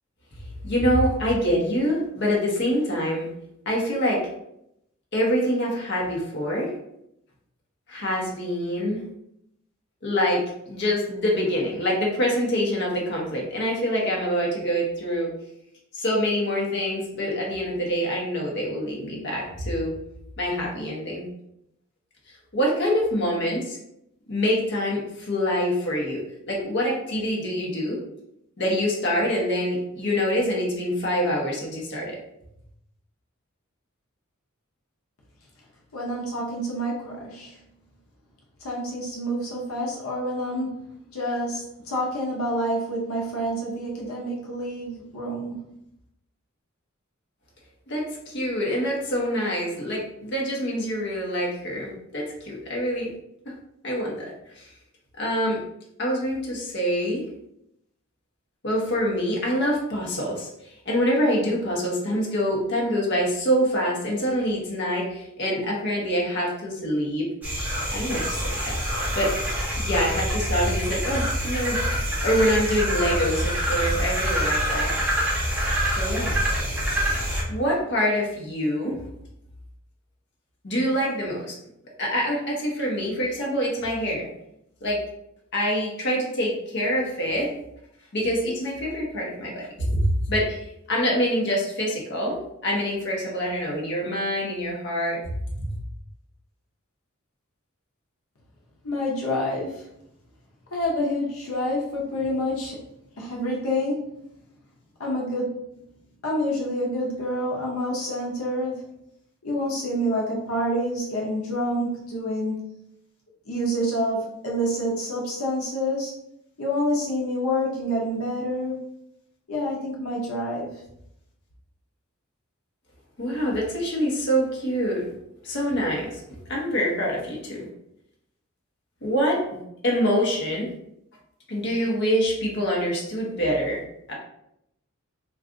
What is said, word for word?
You know, I get you, but at the same time, I feel like everything I've had before has been like just the beginning, like the presentation of the conflict. And I feel like I'm about to go through so many more things, but at the end of the day, I know they will lead me back to my happy ending. What kind of moments make time fly for you? Like, what activity do you do that you start and then you notice and it's been five hours since you started? When I'm talking to my crush. Time seems to move so fast, or when I'm just talking about life with my friends at the academic league room. That's cute and that's so nice. Like, that just means you really like her. That's cute. I really, I want that. Um, I was going to say, well, for me, I love puzzles. And whenever I do puzzles, times go time goes by so fast, and suddenly it's night, and apparently I have to sleep. I never say that, but yeah, I have to stop and be like, oh no. Or when I'm doing Legos, of course, I really like that. So yeah, what part of you do you like the most? I, I, I'd say for me, for example, it's my hair. Like, I try to take care of it because it's my favorite part of my body. But I'm not meaning just physical. I'm meaning, for example, I don't know, in your mind, in your heart. My drive. I have a huge drive for pretty much everything. I'm a good, I'm usually a good girl. I'm well centered. You won't see me like at parties, getting drunk, doing usage of illicit substances. You only see me working, getting better. Yeah, I think my drive. Wow, that's actually so cute. So nice. I'm very proud of you too. What emotion do you wish people understood better?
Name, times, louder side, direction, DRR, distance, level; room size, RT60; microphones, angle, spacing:
voice 1, 0.6-3.3 3.7-4.2 5.1-6.7 7.9-9.1 10.0-10.4 10.7-15.3 15.9-19.9 20.4-21.3 22.5-23.8 24.3-26.2 26.5-28.0 28.6-32.2 47.9-53.1 53.8-54.7 55.2-55.6 56.0-57.2 58.6-67.3 67.9-69.3 69.8-71.8 72.2-74.9 76.0-76.3 77.5-79.0 80.6-81.5 82.0-84.3 84.8-85.0 85.5-87.5 88.1-92.4 92.6-95.2 95.6-95.7 123.2-125.1 125.4-126.2 126.5-127.7 129.0-130.7 131.5-133.8 134.1-134.2, equal, 55° left, -2 dB, 0.8 m, -25 dB
voice 2, 35.9-37.6 38.6-40.9 41.1-45.8 98.8-99.9 100.7-102.8 103.2-104.2 105.0-105.7 106.2-108.9 109.4-112.6 113.5-116.2 116.6-118.9 119.5-120.8, equal, 90° left, -2 dB, 0.7 m, -28 dB
sound 1, 67.4-77.4, equal, 10° right, 1.0 m, -26 dB
2.4 x 2.4 x 3.7 m, 0.77 s
head